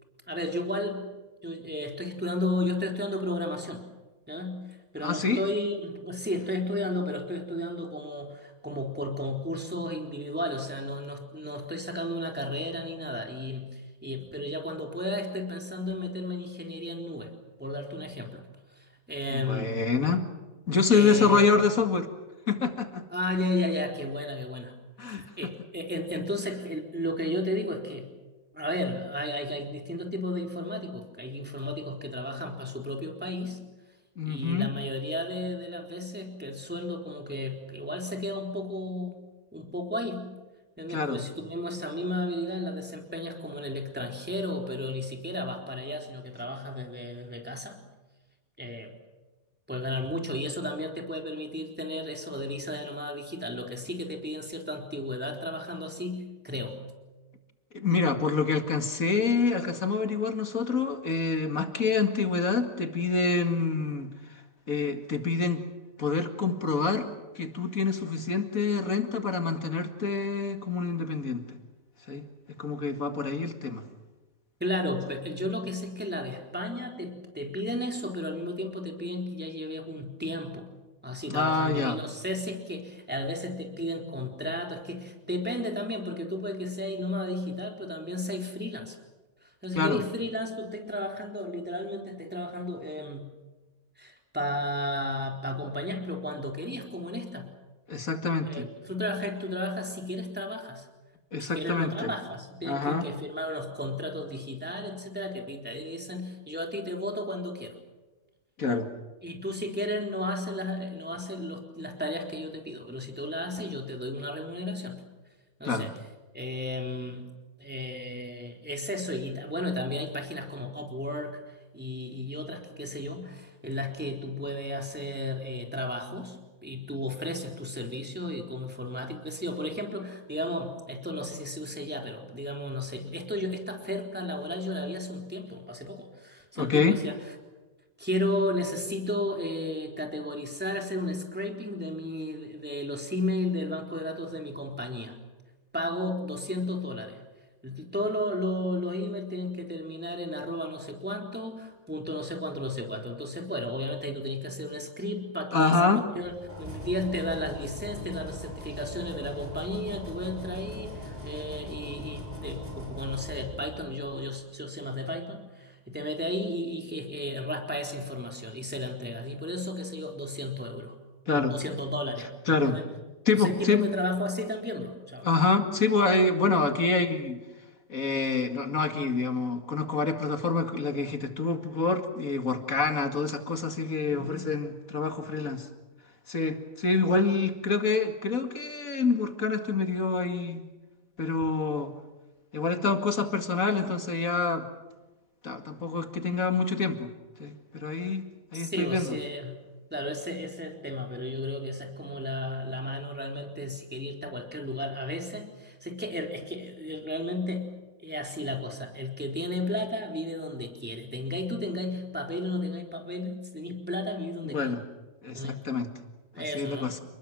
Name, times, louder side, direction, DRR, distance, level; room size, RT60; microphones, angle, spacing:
voice 1, 0.3-1.1 1.4-3.9 4.3-4.7 4.9-17.3 17.6-18.4 18.7-19.8 20.9-21.5 23.1-28.1 28.5-33.6 34.3-40.3 40.8-47.8 48.6-49.0 49.7-56.9 74.6-80.7 81.0-89.0 89.4-93.3 94.0-97.6 98.4-100.9 101.4-107.8 109.2-115.0 115.6-115.9 116.3-117.3 117.6-137.2 138.0-145.2 145.7-147.2 147.6-156.3 156.6-171.0 171.3-172.9 173.3-175.3 184.1-184.5 198.5-199.6 199.9-207.7 208.0-214.7 215.3-215.7 216.3-217.0, left 1 dB, 5° right, 2 dB, 4.0 m, -33 dB
voice 2, 5.0-5.4 19.3-20.3 20.7-22.1 22.5-23.0 25.0-25.2 34.2-34.7 40.9-41.2 57.7-64.1 64.7-65.6 66.0-67.1 67.3-71.6 72.1-72.2 72.6-73.8 81.3-82.0 89.8-90.0 97.9-98.7 101.3-102.1 102.6-103.1 108.6-108.9 115.6-115.9 136.6-137.0 155.5-156.1 171.3-171.6 172.5-172.8 173.3-173.9 175.2-177.4 177.9-185.7 186.3-190.6 191.2-191.9 192.5-194.7 195.4-197.1 197.4-198.2 198.5-199.2 214.4-214.8 215.2-215.9 216.5-217.0, left 4 dB, 70° left, 7 dB, 2.6 m, -27 dB
sound 1, 156.2-164.2, left 1 dB, 40° right, 7.4 m, -40 dB
30.0 x 20.5 x 7.7 m, 1.2 s
omnidirectional pair, 1.5 m